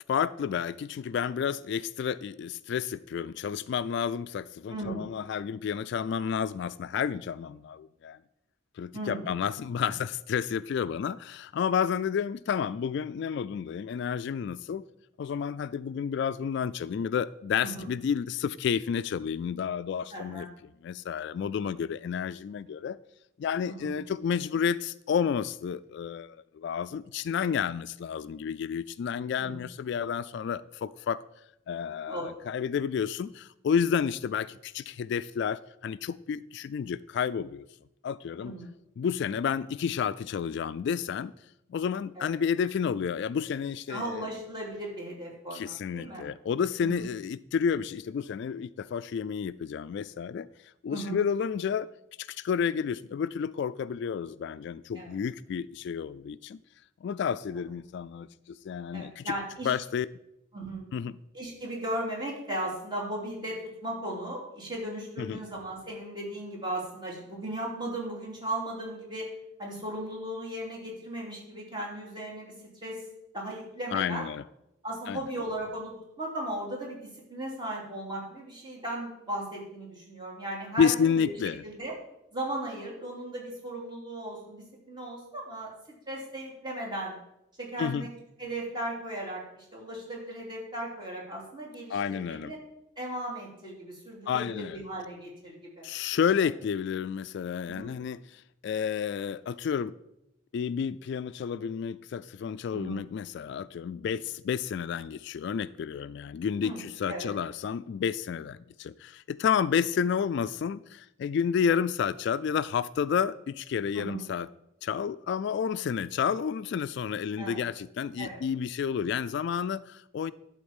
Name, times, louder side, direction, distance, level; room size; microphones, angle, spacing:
voice 1, 0.1-8.2 8.8-14.8 15.2-20.5 20.8-23.0 23.4-31.2 31.7-37.7 38.0-38.5 39.0-41.3 41.7-44.3 45.5-50.5 50.8-51.9 52.2-56.6 57.0-59.3 59.6-60.1 60.9-61.2 65.2-65.4 73.9-74.4 75.1-75.2 80.8-81.6 87.8-88.1 91.9-92.5 94.3-94.8 95.8-99.9 100.5-114.5 114.8-120.3, left 7 dB, 65° left, 0.3 m, -30 dB
voice 2, 4.7-5.0 8.9-9.3 17.6-17.9 20.1-20.5 23.6-23.9 29.4-29.6 32.1-32.5 38.4-38.7 42.2-42.4 43.9-46.3 46.8-47.0 50.9-51.2 54.9-55.1 58.9-59.8 60.5-60.9 61.3-63.6 63.8-69.2 69.6-73.0 73.3-74.2 74.8-75.9 76.2-81.2 81.4-81.9 82.3-85.7 86.1-87.1 87.6-88.1 88.4-92.6 93.0-95.8 97.7-97.9 102.7-103.0 106.6-106.8 107.1-107.3 113.9-114.2 117.4-117.6 118.2-118.4, right 1 dB, 25° right, 3.0 m, -37 dB
11.5 x 4.4 x 7.1 m
head